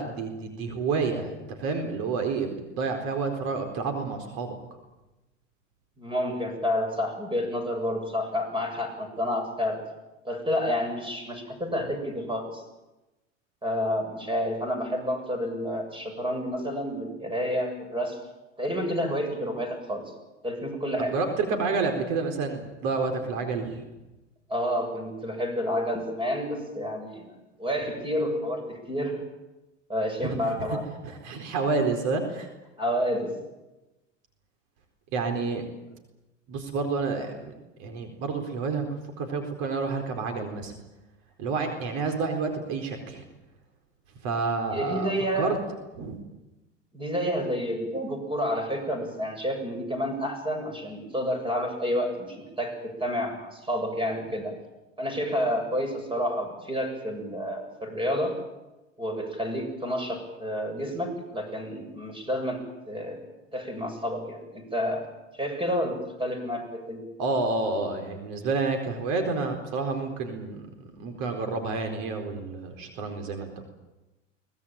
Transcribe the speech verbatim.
دي دي, دي هوايه، انت فاهم اللي هو ايه، بتضيع فيها وقت فراغ، بتلعبها مع صحابك. ممكن فعلا صح، وجهة نظر برضه صح، لا معاك حق، أنا اقتنعت فعلا. بس لا يعني مش مش حاسسها هتجري خالص. فمش عارف، أنا بحب أكتر ال- الشطرنج مثلا، القراية، الرسم. تقريبا كده هوايتي غير هواياتك خالص، مختلفين في كل طب حاجة. جربت تركب عجل قبل كده مثلا، تضيع وقتك في العجل؟ اه كنت بحب العجل زمان، بس يعني وقعت كتير واتعورت كتير، فمش ينفع أركب عجل. الحوادث ها. حوادث. يعني بص برضو انا، يعني برضو في الهوايات اللي أنا بفكر فيها، بفكر ان انا اروح اركب عجل مثلا، اللي هو عاي- يعني عايز اضيع الوقت باي شكل. دي زيها ففكرت. دي زيها زي لعب الكورة على فكرة، بس يعني شايف إن دي كمان أحسن عشان تقدر تلعبها في أي وقت، مش محتاج تجتمع مع أصحابك يعني وكده. فأنا شايفها كويسة الصراحة، بتفيدك في ال- في الرياضة، وبتخليك تنشط آه، جسمك، لكن مش لازم ت- تتفق مع أصحابك. يعني أنت شايف كده ولا بتختلف معايا في الحتة دي؟ اه اه اه يعني بالنسبه لي انا كهوايات، انا بصراحه ممكن ممكن اجربها، يعني هي والشطرنج زي ما انت قلت.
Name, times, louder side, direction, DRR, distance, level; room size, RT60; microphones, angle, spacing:
voice 1, 0.0-4.6 21.0-23.8 30.2-30.8 31.0-32.5 35.1-35.6 36.5-37.5 37.8-40.7 41.4-43.2 44.2-45.6 46.0-46.2 67.2-70.7 71.0-73.6, right 4 dB, 55° right, 4 dB, 4.4 m, -29 dB
voice 2, 6.0-9.8 10.2-12.6 13.6-18.2 18.6-20.1 20.4-21.1 24.5-27.3 27.6-29.2 29.9-30.8 32.8-33.3 44.7-45.5 46.9-54.5 55.0-58.4 59.0-62.6 62.9-63.2 63.5-65.0 65.3-67.0, equal, 15° right, 6 dB, 7.6 m, -29 dB
23.5 x 20.0 x 9.0 m, 1.0 s
hypercardioid pair, 90°, 38 cm